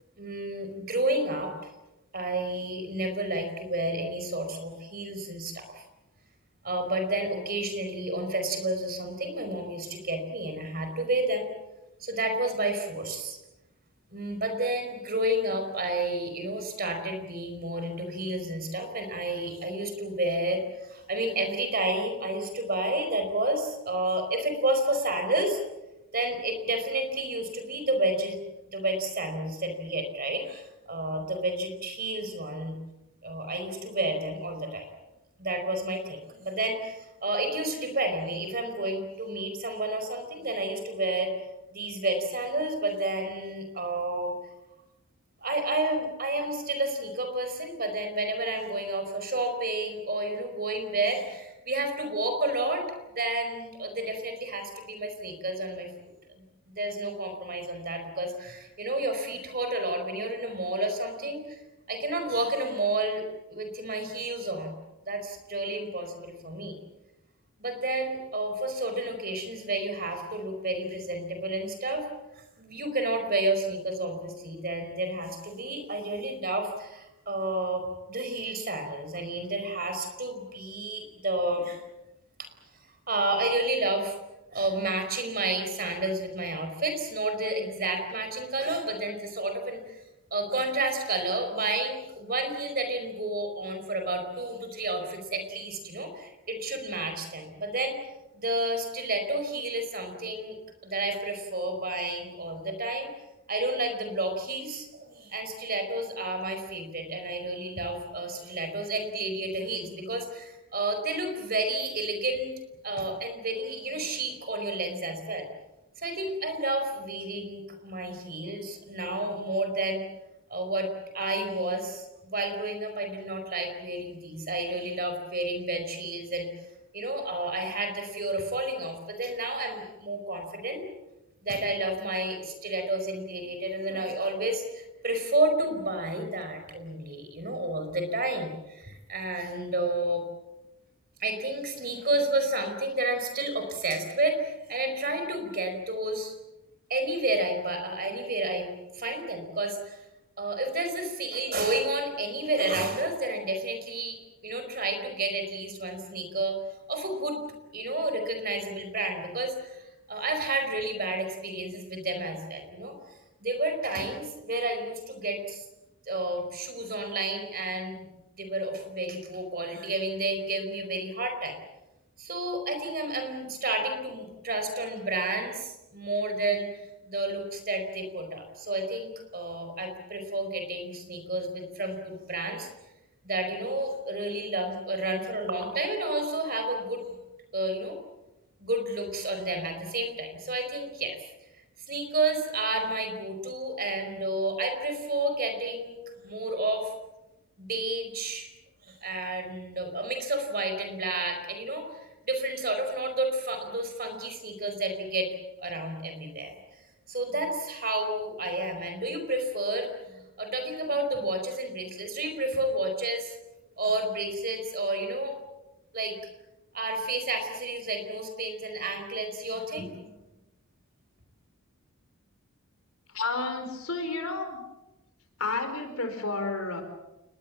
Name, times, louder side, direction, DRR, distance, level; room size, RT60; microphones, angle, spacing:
voice 1, 0.2-1.7 2.1-5.8 6.6-11.5 12.0-13.4 14.1-25.6 26.1-28.4 28.7-32.8 33.2-34.9 35.4-41.3 41.7-44.4 45.4-52.9 53.1-55.9 56.8-61.6 61.9-63.2 63.5-64.7 65.1-66.7 67.6-72.1 72.6-81.8 82.4-82.5 83.1-84.2 84.5-90.0 90.3-98.0 98.4-100.6 100.8-103.1 103.5-112.5 112.8-115.5 116.0-120.0 120.5-126.5 126.9-130.8 131.4-140.2 141.2-146.4 146.9-150.0 150.4-156.6 156.9-157.4 157.7-163.0 163.4-165.6 166.1-168.1 168.4-171.6 172.2-176.7 177.1-182.7 183.2-187.0 187.5-188.0 188.6-191.2 191.9-196.9 197.6-198.5 198.8-201.9 202.2-205.3 205.6-206.6 207.1-213.3 213.8-215.3 215.9-216.1 216.7-220.2, right 2 dB, 40° right, 7 dB, 4.7 m, -30 dB
voice 2, 223.1-224.6 225.4-226.8, left 3 dB, 75° left, 7 dB, 4.8 m, -31 dB
28.5 x 21.0 x 7.5 m, 0.96 s
head